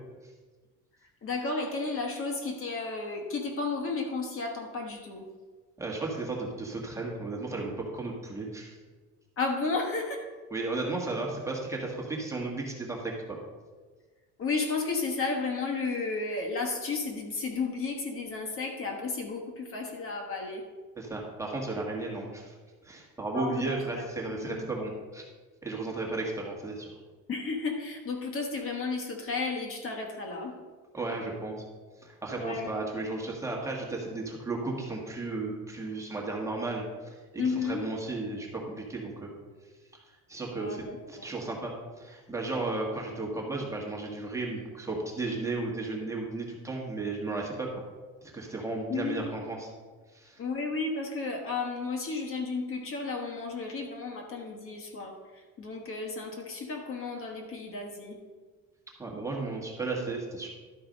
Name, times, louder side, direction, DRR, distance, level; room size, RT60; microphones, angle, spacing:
voice 1, 1.0-5.2 9.4-10.3 14.4-20.6 23.3-24.7 27.3-30.6 32.3-32.7 37.4-37.8 40.6-41.3 48.9-49.3 50.4-58.2, left 4 dB, 45° left, 2 dB, 1.3 m, -33 dB
voice 2, 5.8-8.8 10.5-13.4 21.0-22.5 22.8-25.2 25.6-26.9 30.9-31.6 32.0-39.3 40.3-47.7 48.2-49.7 50.1-50.4 59.0-60.5, right 3 dB, 10° right, -2 dB, 1.6 m, -34 dB
12.0 x 4.7 x 5.2 m, 1.4 s
cardioid pair, 145°, 31 cm